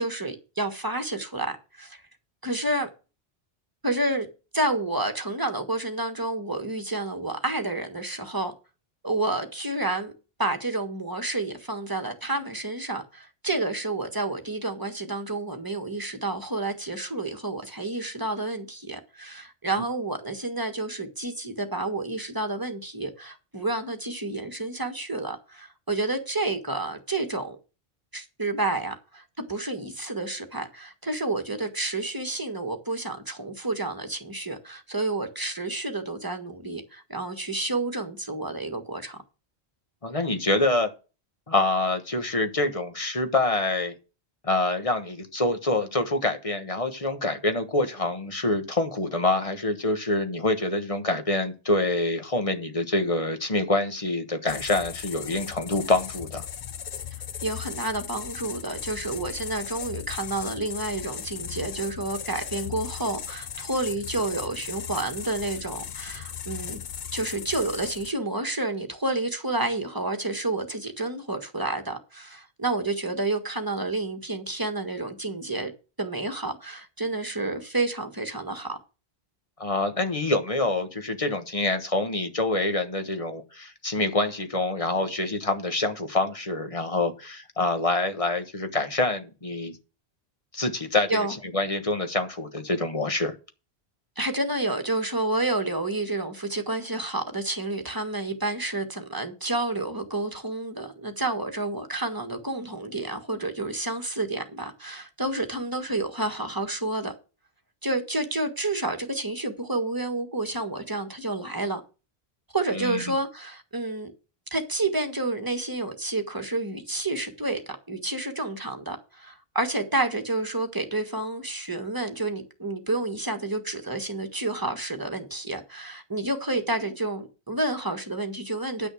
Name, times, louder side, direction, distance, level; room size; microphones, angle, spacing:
voice 1, 0.0-2.0 2.4-2.9 3.8-4.3 4.5-8.5 9.0-10.1 10.4-27.6 28.1-39.2 57.4-66.8 67.1-75.7 76.0-78.8 91.1-91.3 94.2-107.1 107.8-111.8 112.5-114.1 114.5-128.9, right 2 dB, 20° right, 1.6 m, -30 dB
voice 2, 40.0-40.9 41.5-43.9 44.4-56.4 79.6-89.8 90.5-91.3 91.5-93.3 112.7-113.2, left 2 dB, 35° left, 1.3 m, -26 dB
sound 1, 54.5-68.1, left 9 dB, 50° left, 0.7 m, -37 dB
10.0 x 6.3 x 6.3 m
omnidirectional pair, 1.1 m